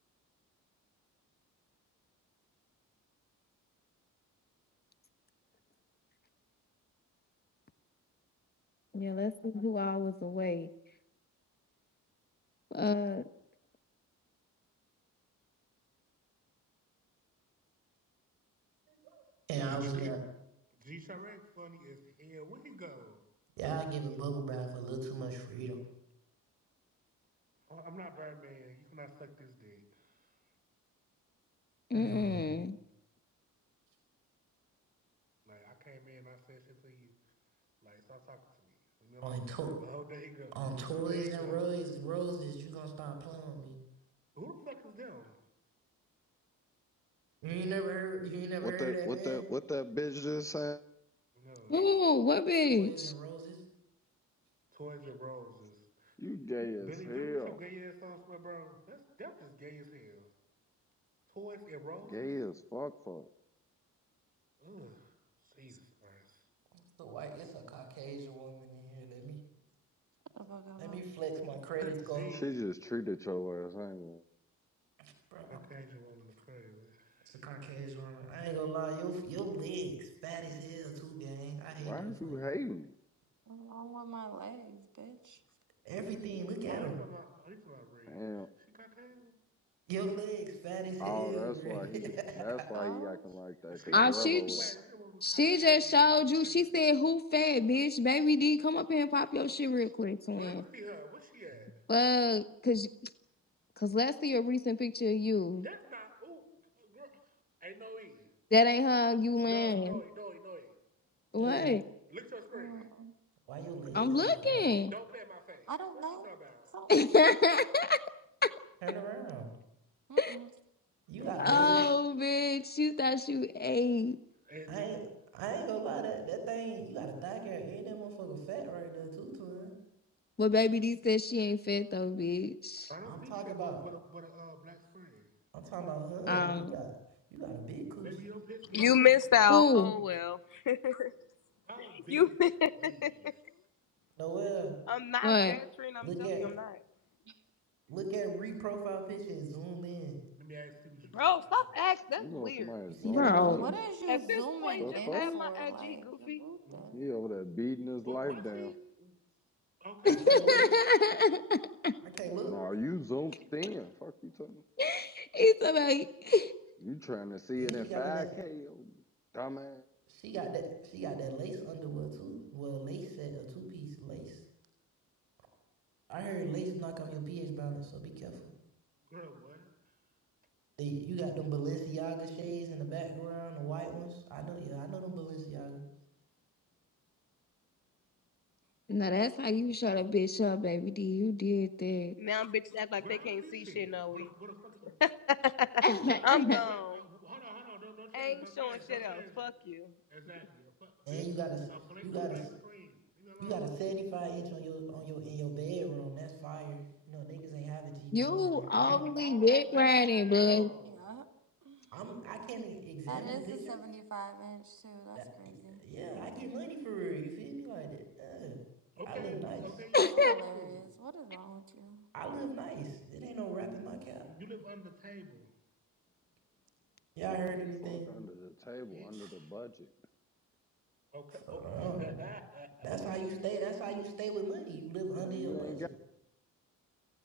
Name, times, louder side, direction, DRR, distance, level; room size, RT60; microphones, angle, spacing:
voice 1, 8.9-10.7 12.7-13.2 31.9-32.8 51.7-53.1 93.9-94.7 95.2-100.6 101.9-102.9 103.8-105.6 108.5-109.9 111.3-111.8 113.9-114.9 116.9-118.0 118.4-118.5 120.2-120.4 121.4-124.2 130.4-132.9 136.3-136.7 139.5-139.9 145.2-145.6 153.0-153.6 160.0-162.0 164.8-166.5 188.9-192.1 195.8-196.6 208.1-210.7 219.9-220.3, left 3 dB, 25° left, 14 dB, 1.3 m, -28 dB
voice 2, 18.9-19.2 19.5-20.2 23.6-25.8 31.9-32.5 39.2-39.7 40.5-43.8 47.4-49.4 52.7-53.6 66.7-69.4 70.8-72.3 75.0-75.5 77.3-82.5 85.8-87.0 89.9-91.8 111.4-111.7 113.5-114.6 118.8-119.5 121.1-121.8 124.7-125.0 125.3-129.7 133.0-133.8 135.5-136.9 137.3-138.1 144.2-144.8 146.0-146.4 147.9-150.2 152.9-153.6 158.3-158.4 160.1-160.6 162.2-162.5 167.6-168.3 170.1-174.4 176.1-178.4 180.8-185.8 198.7-198.8 201.1-201.6 202.0-202.4 203.4-209.0 211.9-213.8 215.1-215.2 215.8-218.6 219.1-219.7 222.1-224.2 227.2-228.1 229.1-229.3 231.5-232.2 232.8-235.9, right 5 dB, 90° right, 8 dB, 4.9 m, -39 dB
voice 3, 19.7-20.1 20.8-23.2 27.7-30.4 35.4-37.1 37.8-39.5 39.8-40.6 41.1-41.6 44.3-45.4 51.3-51.9 54.7-56.1 56.8-60.3 61.3-62.3 64.6-65.2 65.4-66.5 71.7-72.6 75.5-77.4 86.7-88.2 88.7-89.4 92.3-92.4 93.7-95.8 96.4-96.6 99.8-99.9 100.4-101.8 105.6-108.3 109.5-110.8 112.1-112.9 114.9-116.7 121.2-121.7 124.4-125.0 132.9-135.3 135.8-136.1 138.0-139.2 139.5-140.2 141.7-142.3 142.7-143.3 150.4-151.8 156.6-157.0 158.1-159.1 159.8-160.4 163.4-163.8 179.1-180.0 193.0-195.0 196.1-199.5 200.1-201.3 201.7-203.7 208.6-211.2 216.1-216.7 219.0-221.0 224.2-225.5 228.9-229.6 231.1-233.4, right 1 dB, 20° right, 11 dB, 5.2 m, -49 dB
voice 4, 48.6-50.8 56.2-57.6 62.1-63.3 72.3-74.2 81.8-82.9 88.1-88.5 91.0-94.7 152.2-153.8 154.8-155.4 156.9-158.7 162.4-164.6 166.8-169.0 169.3-169.8 227.8-229.9 235.2-235.9, left 1 dB, 10° left, 13 dB, 1.2 m, -39 dB
voice 5, 70.4-71.0 83.5-85.4 92.7-93.2 112.5-113.1 115.7-116.3 116.7-116.9 120.1-120.5 147.3-147.4 153.6-157.1 210.6-211.3 211.6-211.9 213.1-215.8 220.1-222.1, right 6 dB, 50° right, 10 dB, 2.7 m, -43 dB
voice 6, 138.7-141.1 142.1-143.1 144.9-146.1 146.4-146.7 151.1-152.7 154.1-154.8 155.1-156.4 192.2-194.2 195.0-195.8 196.2-197.0 198.1-199.9, left 10 dB, 55° left, 19 dB, 1.0 m, -30 dB
29.5 x 17.5 x 9.3 m, 0.78 s
supercardioid pair, 50°, 39 cm